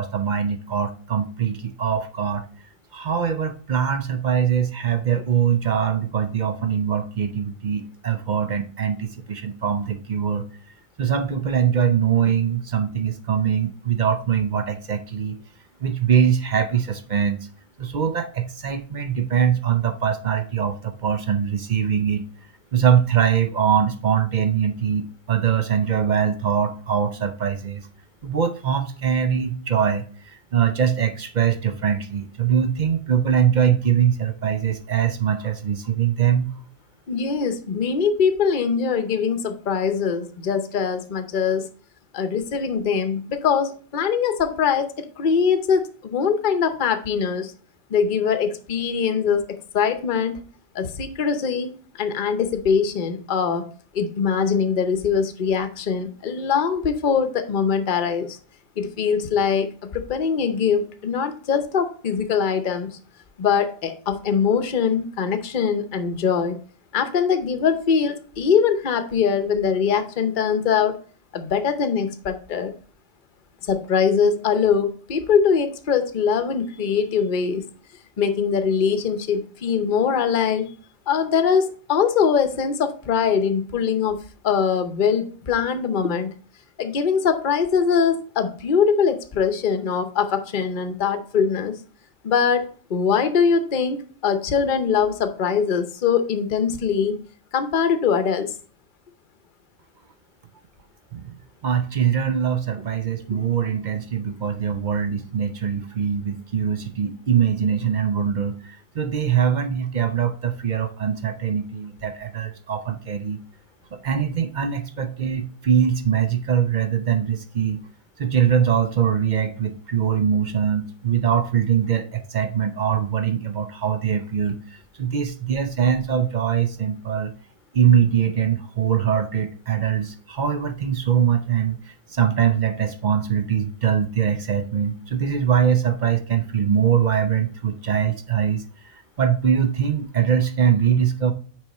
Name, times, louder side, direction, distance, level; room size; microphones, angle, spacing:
voice 1, 0.0-2.4 2.9-10.5 11.0-15.4 15.8-17.5 17.8-22.2 22.7-27.9 28.2-30.0 30.5-36.5 101.1-101.3 101.6-108.6 109.0-113.4 113.9-117.8 118.2-124.6 125.0-127.3 127.7-131.8 132.1-138.6 139.2-141.3, right 8 dB, 55° right, 0.5 m, -22 dB
voice 2, 37.1-41.7 42.1-47.5 47.9-49.4 49.7-50.3 50.7-53.7 53.9-58.4 58.8-62.9 63.4-66.6 66.9-71.0 71.3-72.7 73.7-77.6 78.2-80.7 81.1-86.3 86.8-91.7 92.2-94.0 94.2-97.2 97.5-98.5, left 6 dB, 45° left, 0.8 m, -22 dB
6.2 x 5.0 x 4.1 m
omnidirectional pair, 1.4 m